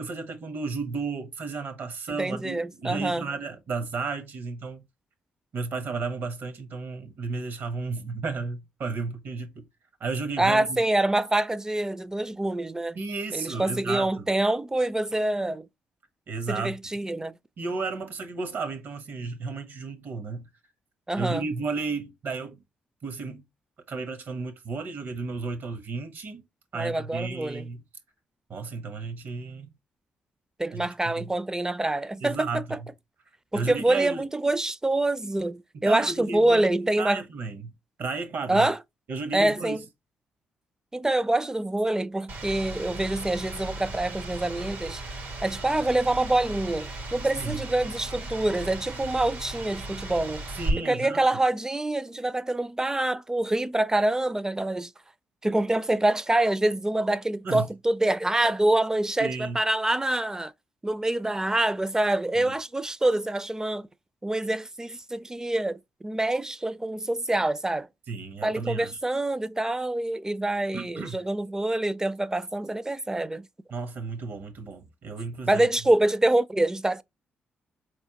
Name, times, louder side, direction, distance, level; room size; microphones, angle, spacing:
voice 1, 0.0-4.8 5.5-9.6 10.0-10.8 12.9-14.3 16.3-16.8 17.6-20.5 21.2-22.6 23.0-23.4 23.9-26.5 26.7-27.8 28.5-29.7 30.7-30.9 31.1-31.3 32.2-32.8 33.5-34.2 35.8-36.7 37.0-37.7 38.0-38.7 39.1-39.8 47.4-47.6 50.5-51.2 57.4-57.7 59.2-59.6 62.4-62.5 68.1-68.9 70.7-71.2 73.7-75.7, right 4 dB, 65° right, 1.1 m, -33 dB
voice 2, 2.1-3.3 10.4-13.0 13.3-15.7 16.5-17.3 21.1-21.5 26.7-27.6 30.6-32.8 33.5-37.2 38.5-38.8 39.3-39.8 40.9-45.0 45.4-50.4 50.8-54.9 55.4-60.5 60.8-63.9 64.2-67.9 68.4-73.5 75.5-77.0, right 1 dB, 15° right, 0.4 m, -26 dB
sound 1, 42.3-50.7, right 2 dB, 90° right, 1.7 m, -36 dB
4.4 x 3.2 x 2.8 m
supercardioid pair, 55°, 4 cm